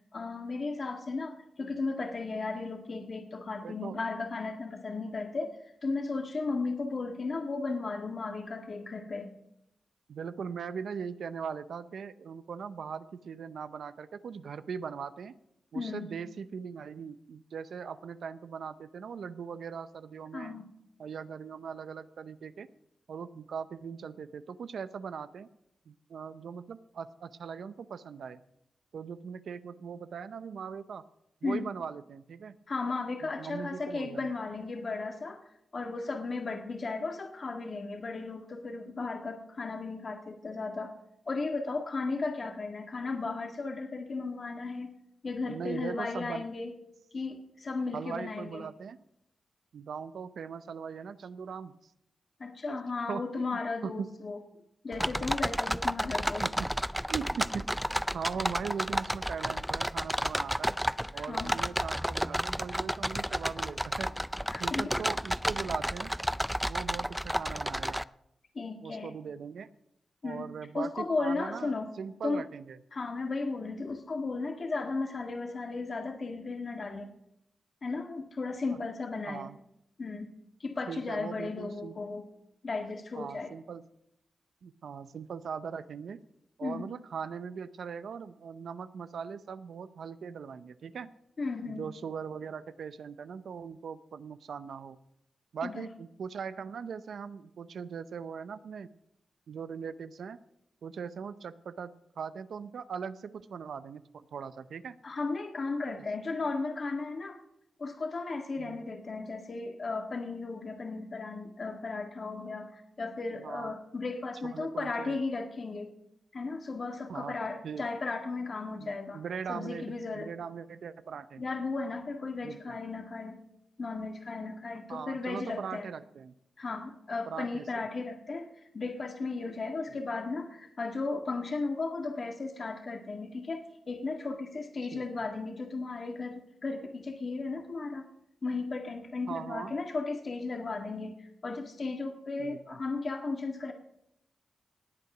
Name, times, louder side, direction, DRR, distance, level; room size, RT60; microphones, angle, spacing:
voice 1, 0.1-5.6 5.8-9.4 15.7-16.1 20.3-20.7 31.4-31.7 32.7-35.4 35.7-40.9 41.3-44.9 45.2-46.7 47.1-48.6 52.4-54.4 54.8-56.5 61.1-61.6 64.5-64.9 68.6-69.1 70.2-70.5 70.7-71.9 72.2-72.5 72.9-77.1 77.8-79.5 80.0-80.3 80.6-82.3 82.6-83.5 86.6-86.9 91.4-91.9 95.6-95.9 105.0-107.4 107.8-115.9 116.3-119.2 119.5-120.3 121.4-123.4 123.8-125.9 126.6-128.5 128.7-138.1 138.4-143.7, left 3 dB, 55° left, 5 dB, 1.7 m, -35 dB
voice 2, 3.6-4.0 10.1-15.3 15.7-20.6 21.0-22.7 23.1-25.5 25.9-28.4 28.9-31.0 31.4-32.6 33.2-34.3 45.5-46.4 47.9-49.0 49.7-51.7 52.7-52.8 53.1-54.1 56.4-56.7 57.1-57.8 58.1-60.7 61.1-64.1 64.6-66.1 66.7-68.0 68.8-69.7 70.2-72.8 78.7-78.8 79.3-79.6 80.9-82.0 83.2-83.8 84.6-86.2 86.6-91.1 91.7-95.0 95.5-98.9 99.5-100.4 100.8-105.0 108.6-108.8 113.4-113.7 114.4-115.2 117.1-117.4 117.6-117.9 118.8-121.4 122.4-122.8 124.9-126.3 127.3-127.9 134.9-135.0 139.3-139.7 142.4-142.8, right 6 dB, 85° right, 13 dB, 0.7 m, -40 dB
sound 1, 54.9-68.0, equal, ahead, 0.4 m, -32 dB
18.5 x 8.5 x 6.1 m, 0.80 s
cardioid pair, 65°, 0 cm